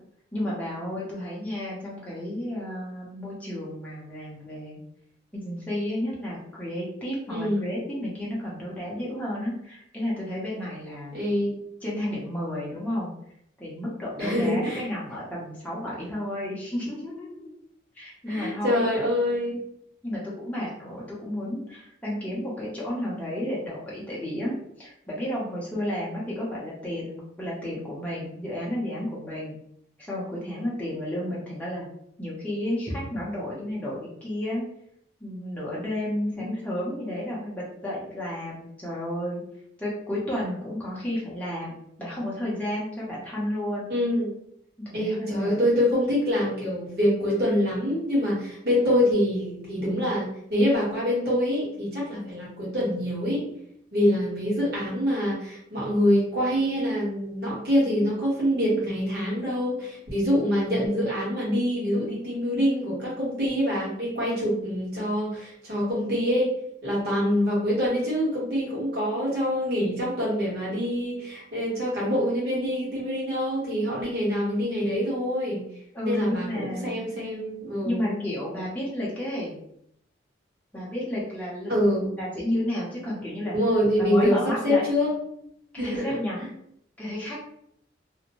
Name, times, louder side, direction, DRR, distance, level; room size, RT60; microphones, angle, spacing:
voice 1, 0.3-4.8 5.3-11.2 11.8-13.1 13.6-17.5 17.9-18.8 20.0-29.6 30.0-31.9 32.2-34.6 35.2-39.4 39.8-41.7 42.0-43.9 44.8-45.6 75.9-77.0 77.8-79.6 80.7-83.6 84.0-84.8 85.7-86.5 87.0-87.4, left 1 dB, 10° left, -6 dB, 0.6 m, -32 dB
voice 2, 7.3-7.6 11.1-11.5 14.2-14.8 18.3-19.6 36.4-36.5 43.9-44.3 44.9-53.4 53.9-66.5 66.8-75.6 76.0-78.2 81.7-82.1 83.5-85.1 85.8-86.2, equal, 55° right, -6 dB, 1.2 m, -25 dB
2.5 x 2.1 x 2.9 m, 0.73 s
head